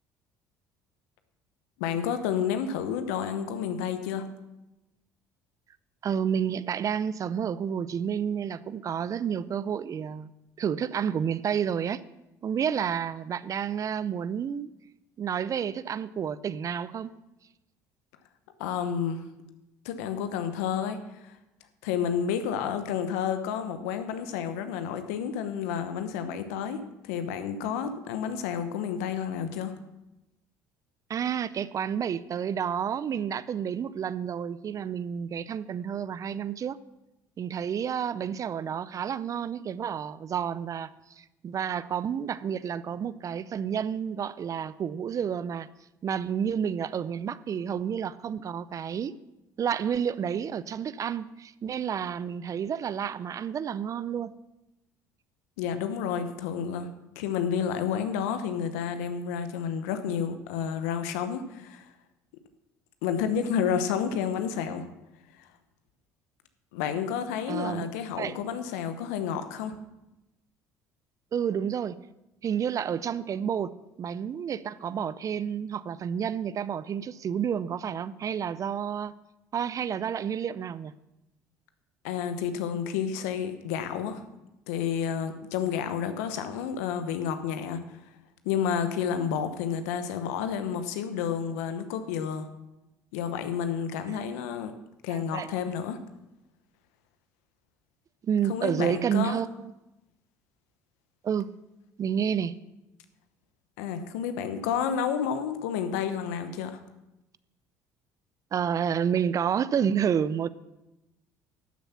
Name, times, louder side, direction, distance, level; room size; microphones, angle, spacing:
voice 1, 1.8-4.2 18.6-19.2 19.8-21.3 21.8-26.8 27.0-29.7 55.6-56.9 57.1-61.9 63.0-64.8 65.4-65.5 66.7-69.7 82.0-84.2 84.7-88.0 88.4-92.5 93.1-94.7 95.0-96.0 98.5-99.4 103.8-106.8, left 8 dB, 85° left, 1.0 m, -30 dB
voice 2, 6.0-10.3 10.6-12.0 12.4-14.7 15.2-17.1 31.1-36.8 37.4-40.9 41.2-45.7 46.0-49.1 49.6-54.3 67.5-67.9 68.2-68.3 71.3-72.0 72.4-73.7 74.0-79.1 79.5-80.9 94.1-94.2 95.1-95.5 98.2-99.7 101.2-101.5 102.0-102.6 108.5-110.5, right 8 dB, 40° right, 0.5 m, -30 dB
12.5 x 7.1 x 5.8 m
hypercardioid pair, 70°, 8 cm